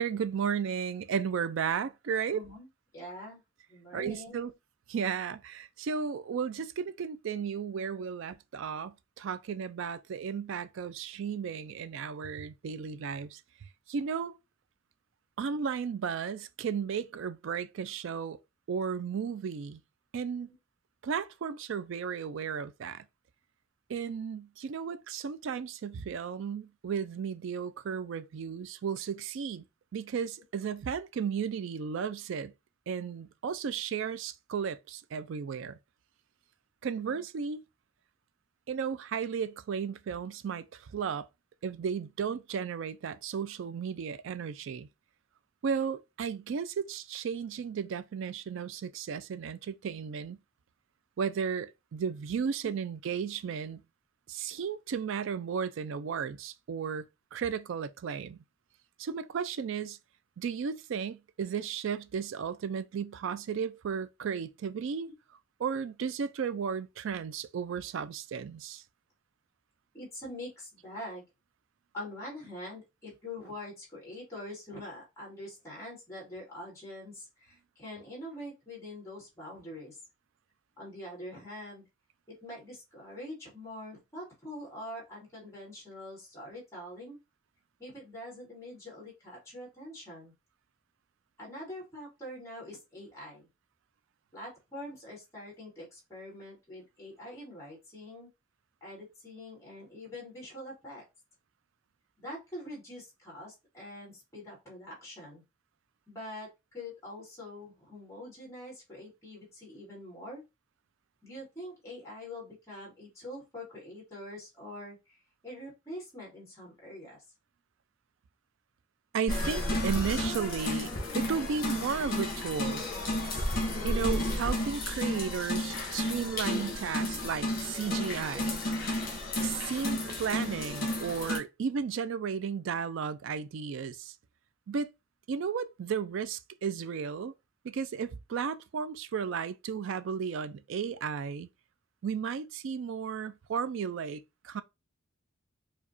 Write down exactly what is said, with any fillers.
Good morning, and we're back, right? Mhm. Yeah. Good Are you morning. still? Yeah. So we're just gonna continue where we left off, talking about the impact of streaming in our daily lives. You know, online buzz can make or break a show or movie, and platforms are very aware of that. And you know what? Sometimes a film with mediocre reviews will succeed because the fan community loves it and also shares clips everywhere. Conversely, you know, highly acclaimed films might flop if they don't generate that social media energy. Well, I guess it's changing the definition of success in entertainment, whether the views and engagement seem to matter more than awards or critical acclaim. So, my question is, do you think this shift is ultimately positive for creativity, or does it reward trends over substance? It's a mixed bag. On one hand, it rewards creators who uh, understands that their audience can innovate within those boundaries. On the other hand, it might discourage more thoughtful or unconventional storytelling if it doesn't immediately capture attention. Another factor now is A I. Platforms are starting to experiment with A I in writing, editing, and even visual effects. That could reduce cost and speed up production, but could it also homogenize creativity even more? Do you think A I will become a tool for creators or a replacement in some areas? I think initially it'll be more of a tool, you know, helping creators streamline tasks like C G I, scene planning, or even generating dialogue ideas. But you know what? The risk is real because if platforms rely too heavily on A I, we might see more formulaic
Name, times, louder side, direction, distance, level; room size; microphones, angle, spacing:
voice 1, 0.0-2.4 3.9-4.5 4.9-13.4 13.9-14.4 15.4-18.4 18.7-19.8 20.1-20.5 21.0-23.0 23.9-29.6 29.9-32.5 32.9-35.8 36.8-37.6 38.7-41.3 41.6-44.9 45.6-50.4 51.2-53.8 54.3-58.4 59.0-60.0 60.4-65.1 65.6-68.8 119.1-122.9 123.8-128.6 129.4-134.1 134.7-134.9 135.3-137.3 137.6-141.5 142.0-144.6, right 6 dB, 65° right, 0.3 m, -34 dB
voice 2, 2.3-2.7 2.9-3.4 3.7-4.4 8.0-8.1 37.1-37.2 52.6-52.7 65.1-65.2 69.9-71.2 71.9-80.0 80.8-81.8 82.3-87.2 87.8-90.3 91.4-93.5 94.3-98.3 98.8-101.0 102.2-105.4 106.1-106.5 106.7-110.4 111.2-117.2, left 1 dB, 15° left, 2.0 m, -44 dB
sound 1, 119.3-131.4, left 1 dB, 45° left, 1.6 m, -32 dB
4.7 x 2.3 x 2.5 m
head